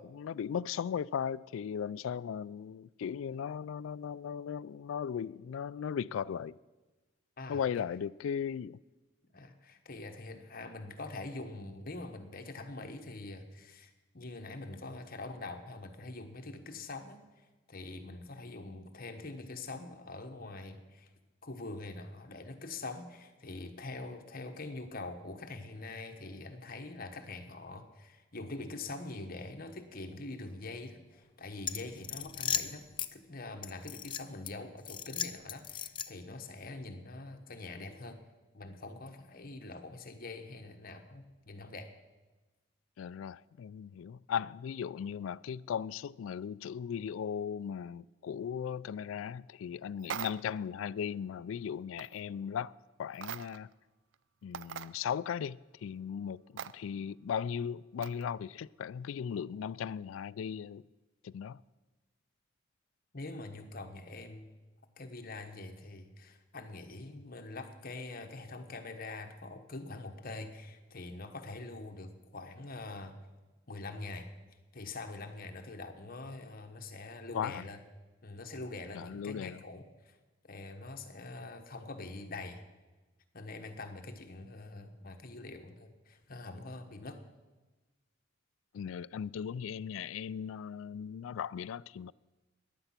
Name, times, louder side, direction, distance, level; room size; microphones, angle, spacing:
voice 1, 0.0-6.6 7.5-8.8 43.0-52.7 53.0-53.7 54.4-60.8 61.2-61.6 77.3-77.7 78.9-79.6 88.7-92.1, left 7 dB, 85° left, 0.3 m, -37 dB
voice 2, 7.4-7.8 9.3-21.1 21.4-32.8 33.1-38.2 38.5-41.9 63.1-64.5 65.0-73.2 73.7-74.3 74.7-77.8 78.2-80.2 80.5-82.6 83.3-87.2, left 2 dB, 50° left, 1.3 m, -44 dB
sound 1, 31.6-33.1 33.6-34.5 34.8-36.3, left 8 dB, 25° left, 0.5 m, -37 dB
sound 2, 50.0-50.6 52.0-52.2 53.1-53.7 54.1-54.2 54.5-54.9 56.6-56.7 58.0-58.3, right 8 dB, 70° right, 0.4 m, -41 dB
15.0 x 10.5 x 5.8 m
head